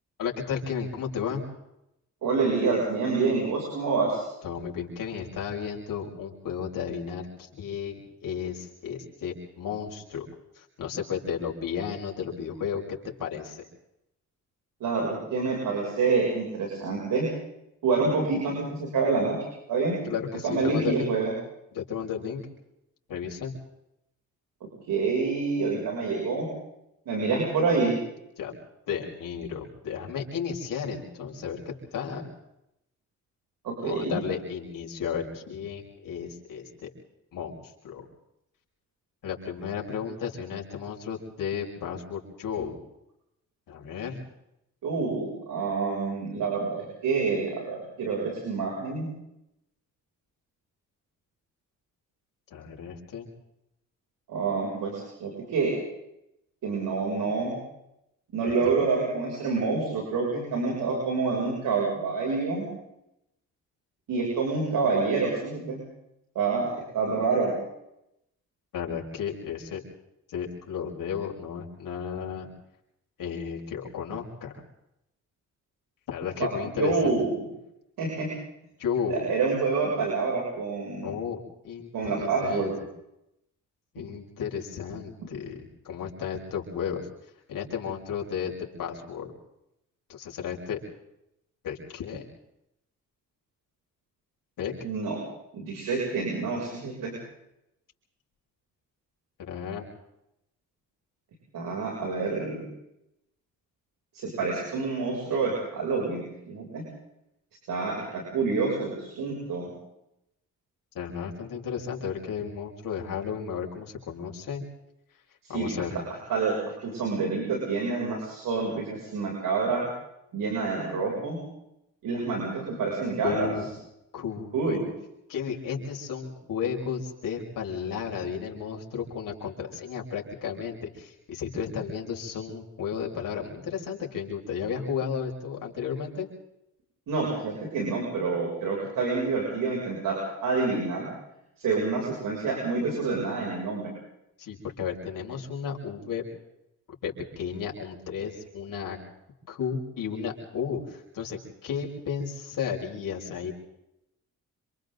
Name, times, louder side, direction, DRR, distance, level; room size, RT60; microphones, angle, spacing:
voice 1, 0.2-1.4 4.4-10.3 10.5-13.6 20.1-21.1 21.7-22.4 23.1-23.5 28.4-28.5 28.9-32.3 33.8-36.9 37.3-38.0 39.2-42.8 43.7-44.2 52.5-53.3 58.5-58.8 68.7-69.8 70.3-72.5 73.2-74.5 76.1-77.1 78.8-79.3 81.0-81.4 81.6-82.7 83.9-87.1 87.5-89.3 90.1-90.8 91.6-92.2 94.6-94.7 99.4-99.8 110.9-114.6 115.5-116.0 123.2-123.7 124.1-124.8 125.3-136.3 144.4-146.3 147.0-149.0 149.5-153.5, left 7 dB, 75° left, 0 dB, 6.1 m, -33 dB
voice 2, 2.2-4.2 14.8-17.3 17.8-19.3 19.7-20.0 20.4-21.3 24.9-26.5 27.1-28.0 33.6-34.2 44.8-49.1 54.3-55.7 56.6-57.6 58.3-62.7 64.1-65.8 66.4-67.5 76.4-76.5 76.8-77.4 78.0-78.3 79.1-81.1 81.9-82.7 84.0-84.1 94.8-95.2 95.5-97.1 101.5-102.6 104.1-106.8 107.7-109.7 115.4-115.7 116.3-119.9 120.3-121.4 122.0-123.5 124.5-124.8 137.1-141.1 141.6-143.9, right 4 dB, 80° right, -2 dB, 7.4 m, -27 dB
28.5 x 26.5 x 4.1 m, 0.82 s
cardioid pair, 65°, 33 cm